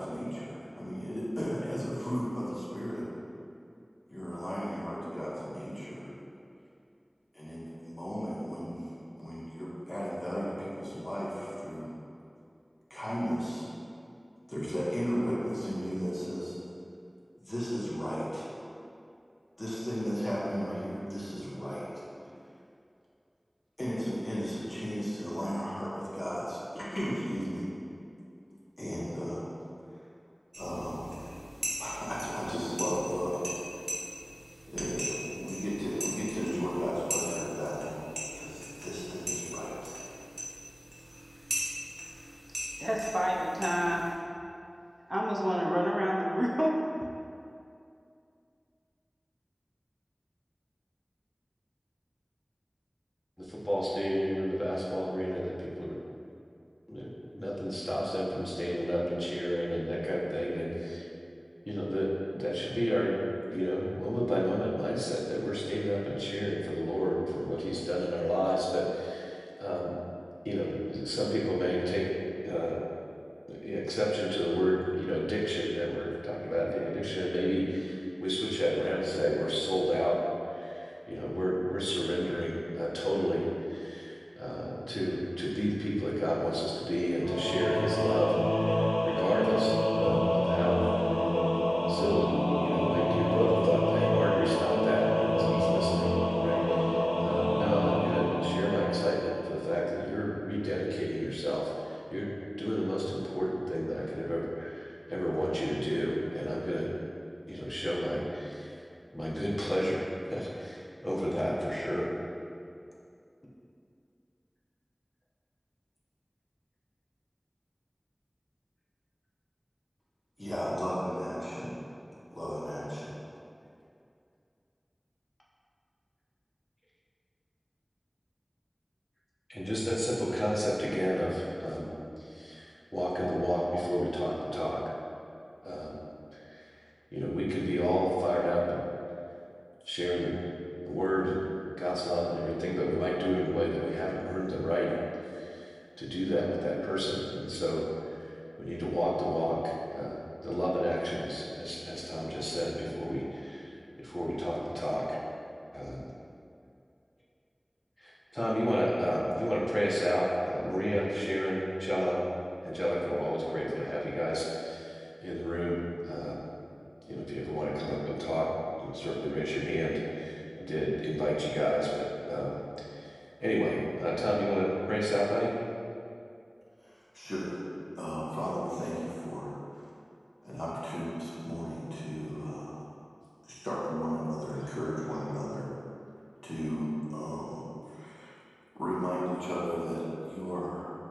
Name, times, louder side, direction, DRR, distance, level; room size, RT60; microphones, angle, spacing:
voice 1, 0.0-3.1 4.1-6.1 7.3-8.9 9.2-11.9 12.9-13.7 14.4-16.6 17.4-18.5 19.6-22.0 23.8-27.6 28.8-29.4 30.6-31.1 31.8-33.4 34.7-38.1 38.3-39.9 120.4-121.8 122.3-123.1 176.8-177.6 177.9-179.8 180.4-182.8 183.4-185.7 186.4-188.4 188.7-190.8, equal, 45° left, -9 dB, 1.3 m, -35 dB
sound 1, 30.5-44.1, equal, 85° right, 0.8 m, -40 dB
voice 2, 42.8-44.1 45.1-46.9, equal, 40° right, -3 dB, 0.5 m, -29 dB
voice 3, 53.4-56.0 56.9-57.1 57.3-61.1 61.7-62.1 62.4-63.1 63.5-69.9 70.4-72.1 72.4-72.8 73.5-80.2 80.5-91.3 91.9-96.1 96.4-102.3 102.6-106.9 107.5-108.8 109.1-112.1 129.5-134.8 135.6-136.0 136.4-136.7 137.1-138.8 139.9-140.3 140.9-141.4 141.8-155.2 155.7-156.1 158.0-162.2 162.6-165.8 166.0-166.4 167.1-168.5 168.8-175.5, equal, 20° left, -6 dB, 0.9 m, -31 dB
Singing / Musical instrument, 87.2-99.7, left 1 dB, 75° left, 0.5 m, -28 dB
7.2 x 3.0 x 2.4 m, 2.5 s
wide cardioid pair, 40°, 0 cm